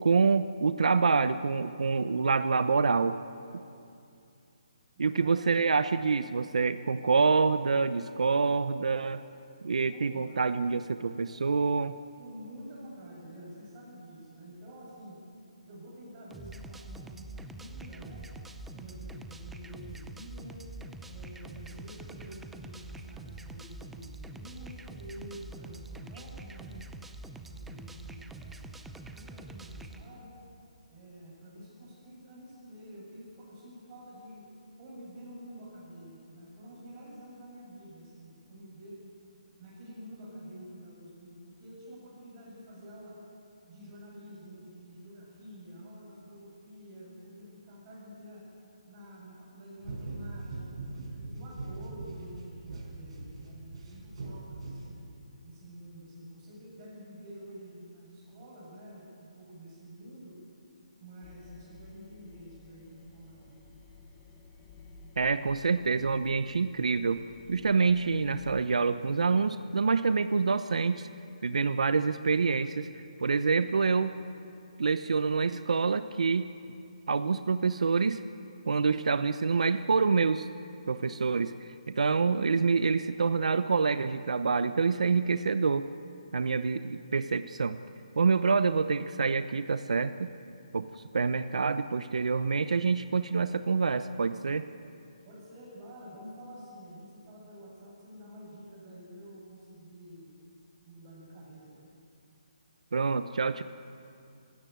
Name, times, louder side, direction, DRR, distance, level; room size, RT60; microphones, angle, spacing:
voice 1, 0.0-3.2 5.0-9.2 9.6-11.9 65.2-71.1 71.4-72.9 73.2-74.1 74.8-76.5 77.1-78.2 78.7-80.5 80.9-85.9 86.3-87.8 88.2-90.3 90.7-94.6 102.9-103.6, right 4 dB, 80° right, 12 dB, 0.8 m, -27 dB
voice 2, 5.0-5.5 9.8-10.5 12.2-15.2 15.6-18.3 18.7-20.6 21.0-26.8 27.5-30.4 30.9-34.4 34.8-39.0 39.6-43.2 43.7-48.4 48.9-50.8 51.3-55.1 55.4-60.4 61.0-63.6 95.2-100.3 100.8-101.8, equal, 20° right, -5 dB, 7.9 m, -48 dB
sound 1, 16.3-30.0, right 2 dB, 5° right, 0.6 m, -45 dB
sound 2, 49.8-55.4, right 3 dB, 55° right, 5.1 m, -41 dB
sound 3, 61.2-68.7, left 4 dB, 15° left, 1.9 m, -54 dB
22.5 x 16.5 x 9.4 m, 2.5 s
hypercardioid pair, 170°, 4 cm